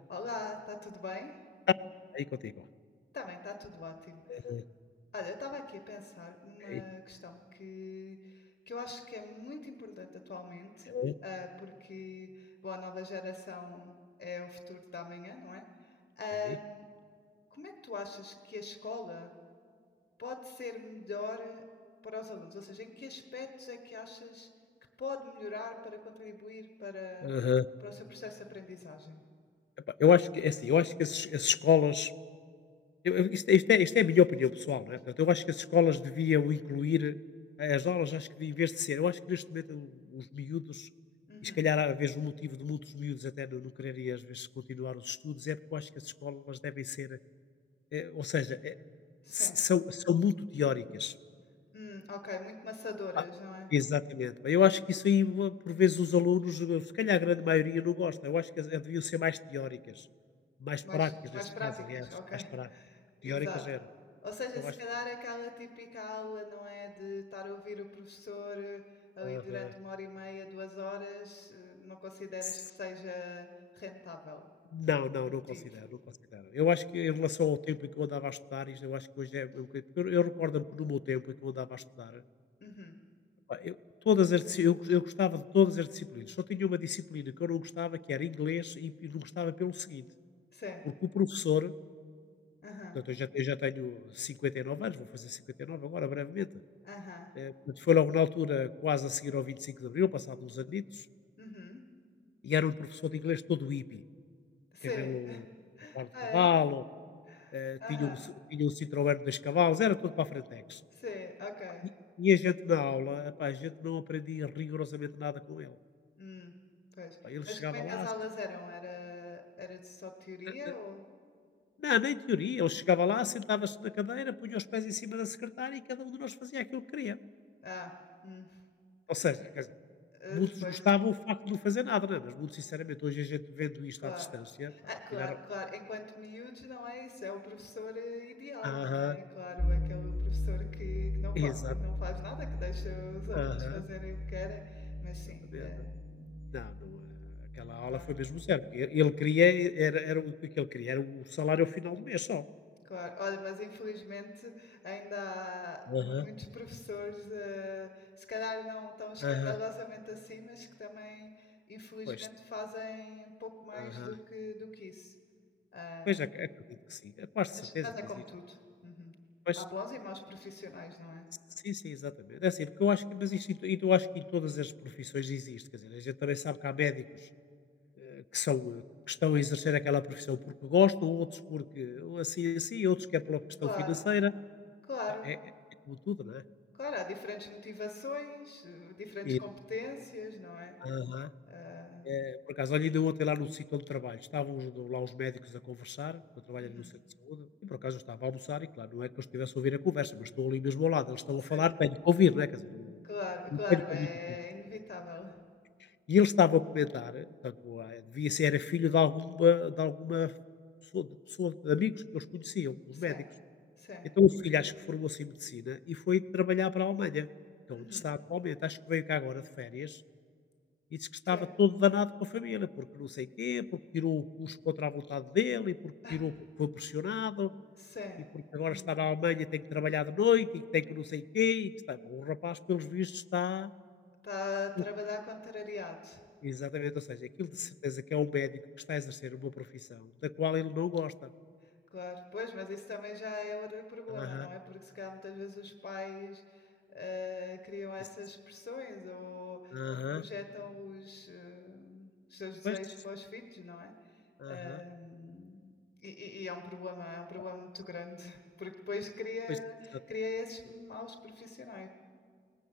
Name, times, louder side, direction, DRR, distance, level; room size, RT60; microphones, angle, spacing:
voice 1, 0.0-1.4 3.1-4.5 5.1-16.8 17.5-19.3 20.2-21.6 22.0-24.5 25.0-27.3 27.8-29.2 41.3-41.6 49.2-49.6 51.7-53.7 60.8-63.6 64.2-68.8 69.2-73.5 73.7-74.4 75.5-75.8 82.6-82.9 90.5-90.8 92.6-93.0 96.8-97.3 101.4-101.8 104.7-105.4 105.8-106.5 107.3-108.2 110.9-111.9 116.2-116.5 117.0-121.0 127.6-127.9 128.2-128.6 129.2-129.3 130.2-130.9 134.0-134.3 134.6-146.3 147.9-148.1 152.8-165.1 165.7-166.5 167.6-169.1 169.5-171.2 183.6-184.0 184.8-185.3 186.7-190.8 191.5-192.1 196.6-196.9 201.4-201.6 203.0-205.4 212.9-213.2 213.8-214.1 217.7-218.1 221.2-221.5 226.0-226.2 227.8-228.2 228.7-229.0 234.2-236.2 237.4-237.7 241.6-255.7 256.0-261.9, left 4 dB, 55° left, 7 dB, 1.2 m, -42 dB
voice 2, 2.1-2.6 4.3-4.6 6.6-6.8 10.9-11.1 16.5-16.6 27.2-27.7 30.0-32.1 33.0-37.2 37.6-40.9 41.4-47.2 47.9-48.7 49.3-51.1 53.2-53.3 53.7-60.1 60.6-61.1 61.6-62.0 62.3-62.7 63.2-63.8 64.6-64.7 69.2-69.7 74.7-75.4 75.7-75.9 76.3-82.2 83.5-83.8 84.1-90.0 91.1-91.7 93.1-96.5 97.4-101.0 102.4-104.0 105.0-105.2 105.9-106.1 106.3-106.8 107.5-108.2 108.5-110.8 112.2-115.8 117.2-118.1 120.7-120.8 121.8-127.2 129.1-129.7 130.3-134.7 135.2-135.3 138.6-139.2 141.4-141.7 143.3-143.8 145.5-145.7 146.5-147.1 147.6-152.5 155.9-156.3 159.2-159.5 162.1-162.3 163.7-164.1 166.1-166.5 166.9-167.8 169.5-169.6 171.6-177.0 178.0-184.3 185.3-185.4 185.9-186.4 189.2-189.4 190.8-191.3 192.0-196.2 196.5-196.8 197.3-203.0 203.7-204.1 206.1-210.3 210.9-211.1 211.4-213.1 214.2-217.3 217.7-220.0 220.9-226.3 226.6-227.5 228.5-233.7 236.4-238.5 238.9-241.3 244.1-244.5 249.7-250.2 252.6-252.8 254.4-254.8, left 8 dB, 75° left, 17 dB, 0.5 m, -31 dB
sound 1, 139.6-148.3, left 1 dB, ahead, 3.4 m, -37 dB
22.0 x 19.0 x 7.9 m, 2.1 s
wide cardioid pair, 115°, 19 cm